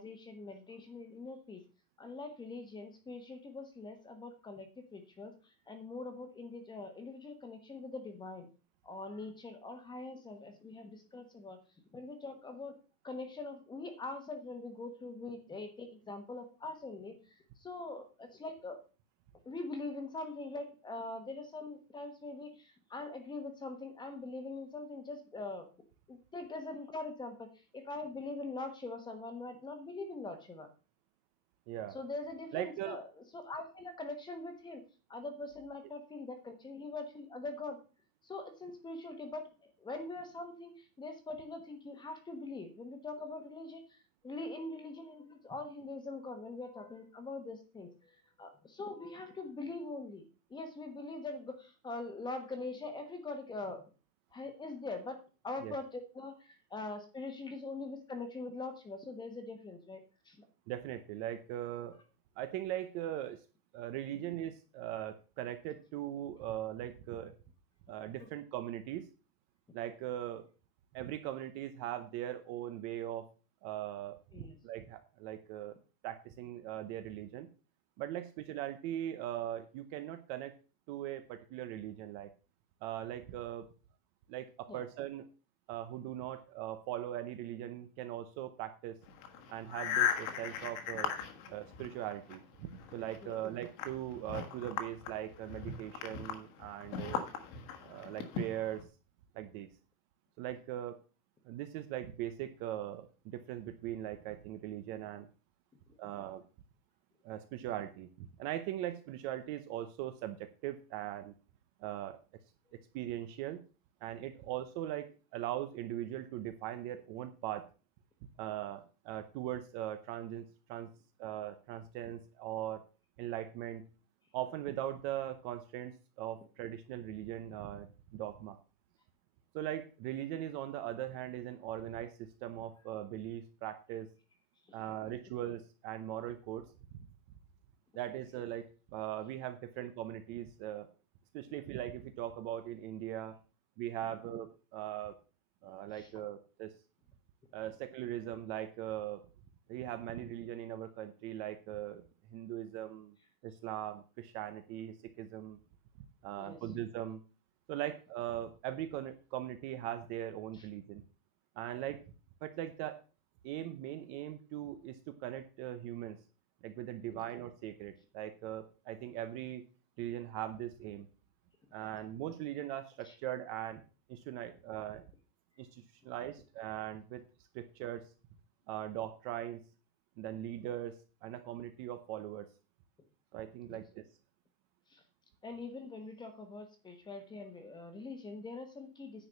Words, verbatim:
visualization, meditation, and inner peace. Unlike religion, spirituality was less about collective rituals and more about indi- uh, individual connection with the divine or nature or higher self, as we have discussed about. When we talk about connection of we ourselves, when we go through, we uh, take example of us only. So it's like uh, we believe in something like uh, there are sometimes maybe I'm agree with something, I'm believing in something, just uh, take as a god example. If I believe in Lord Shiva, someone might not believe in Lord Shiva. Yeah, So there's a like difference. uh, Uh, so I feel a connection with him. Other person might not feel that connection. He might feel other God. So it's in spirituality. But when we are something, there's particular thing you have to believe. When we talk about religion, really in religion includes all Hinduism God. When we are talking about these things, uh, so we have to believe only. Yes, we believe that go- uh, Lord Ganesha, every God uh, ha- is there. But our yes, particular uh, spirituality is only with connection with Lord Shiva. So there's a difference, right? definitely. Like uh, I think like uh, s- uh, religion is uh, connected to uh, like uh, uh, different communities. Like uh, every communities have their own way of uh, Yes. like ha- like uh, practicing uh, their religion. But like spirituality, uh, you cannot connect to a particular religion. Like uh, like uh, like a Yes. person uh, who do not uh, follow any religion can also practice and have this uh, sense of uh, uh, spirituality. So like uh, Yes. like through uh, through the ways like uh, meditation and uh, uh, like prayers like these. So like uh, this is like basic uh, difference between like I think religion and uh, uh, spirituality. And I think like spirituality is also subjective and uh, ex- experiential, and it also like allows individual to define their own path uh, uh, towards uh, transcendence, trans, uh, transcendence or enlightenment, often without the constraints of traditional religion uh, dogma. So, like religion is on the other hand is an organized system of uh, beliefs, practice, uh, rituals, and moral codes. That is uh, like uh, we have different communities, uh, especially if we like if we talk about in India, we have uh, uh, uh, like uh, this uh, secularism. Like uh, we have many religion in our country, like uh, Hinduism, Islam, Christianity, Sikhism, uh, Yes. Buddhism. So like uh, every con- community has their own religion, and like but like the aim main aim to is to connect uh, humans like with the divine or sacred. Like uh, I think every religion have this aim, and most religions are structured and institutionalized, uh, institutionalized and with scriptures, uh, doctrines, then leaders and a community of followers. So I think like Yes. this. And even when we talk about spirituality and uh, religion, there are some key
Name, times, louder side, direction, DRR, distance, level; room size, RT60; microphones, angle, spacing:
voice 1, 0.0-1.6 2.0-5.3 5.7-8.5 8.8-11.6 11.9-12.8 13.0-17.2 17.6-18.8 19.4-25.7 26.1-27.5 27.7-30.7 31.9-34.8 35.1-37.8 38.2-44.0 44.2-50.2 50.5-53.8 54.3-55.2 55.4-60.4 74.3-74.6 84.7-84.8 93.2-93.4 145.9-146.1 156.4-156.6 167.1-167.2 173.0-173.1 183.7-183.8 184.9-185.0 185.4-189.3, left 3 dB, 10° left, 7 dB, 1.3 m, -43 dB
voice 2, 31.7-32.0 32.5-33.0 55.6-55.7 60.7-62.0 62.4-63.4 63.7-67.3 67.9-69.0 69.7-70.5 70.9-73.3 73.6-75.7 76.0-77.5 78.0-80.6 80.9-82.3 82.8-83.7 84.3-85.2 85.7-89.0 89.5-91.1 91.5-97.2 97.8-98.8 99.3-99.7 100.4-101.0 101.4-105.3 106.0-106.4 107.2-111.3 111.8-112.2 112.9-113.6 114.0-117.7 118.4-120.9 121.2-122.8 123.2-123.8 124.3-128.6 129.5-134.1 134.7-136.7 136.9-137.0 137.9-140.9 141.3-143.4 143.8-145.2 145.6-146.7 147.5-149.2 149.7-152.0 152.3-153.2 153.4-155.6 156.0-157.2 157.7-161.0 161.6-162.0 162.4-163.0 163.4-166.2 166.6-169.7 170.0-171.1 171.7-173.8 174.1-175.0 175.6-177.2 177.5-178.1 178.7-179.6 180.2-182.5 183.3-184.0, right 12 dB, 35° right, 9 dB, 0.8 m, -40 dB
sound 1, 89.1-92.3 92.7-98.8, left 8 dB, 35° left, 1.6 m, -38 dB
10.0 x 4.7 x 6.9 m, 0.34 s
supercardioid pair, 170°, 44 cm